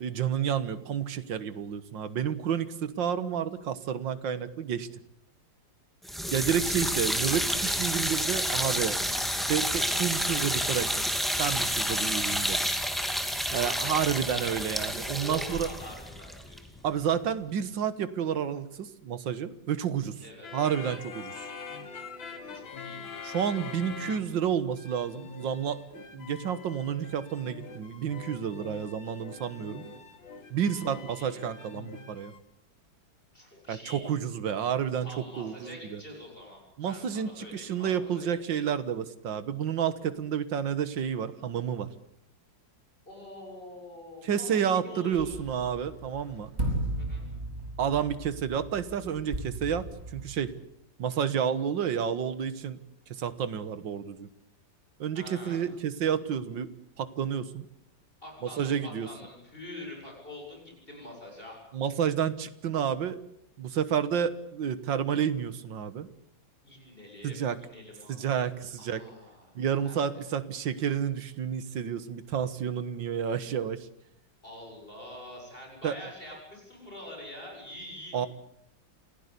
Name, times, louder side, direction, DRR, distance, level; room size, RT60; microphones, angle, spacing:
voice 1, 0.0-4.9 6.3-9.0 9.5-11.0 11.4-12.7 13.5-15.7 16.8-20.2 20.5-21.3 23.2-29.8 30.5-32.3 33.7-35.1 35.4-36.0 36.8-41.9 44.2-46.5 47.8-50.6 51.0-52.8 53.1-54.3 55.0-56.7 57.0-57.7 58.6-59.1 61.7-63.2 63.6-66.1 67.2-67.6 68.1-69.0 69.6-73.9 75.8-76.0 78.1-78.3, right 8 dB, 75° right, 13 dB, 2.0 m, -30 dB
sound 1, 6.0-17.1, equal, ahead, 2.2 m, -29 dB
voice 2, 13.5-14.0 15.2-16.7 20.2-20.5 22.3-23.1 31.1-31.3 33.3-34.0 35.0-36.6 36.8-38.6 43.1-45.4 46.9-47.3 55.1-55.6 58.2-61.6 66.6-68.5 68.8-70.2 74.4-78.3, left 1 dB, 25° left, 1 dB, 7.9 m, -45 dB
sound 2, 20.4-24.5 24.7-32.4, left 5 dB, 90° left, 3.1 m, -44 dB
sound 3, 45.1-50.5, right 1 dB, 30° right, 4.7 m, -36 dB
28.0 x 16.5 x 8.3 m, 0.76 s
omnidirectional pair, 2.1 m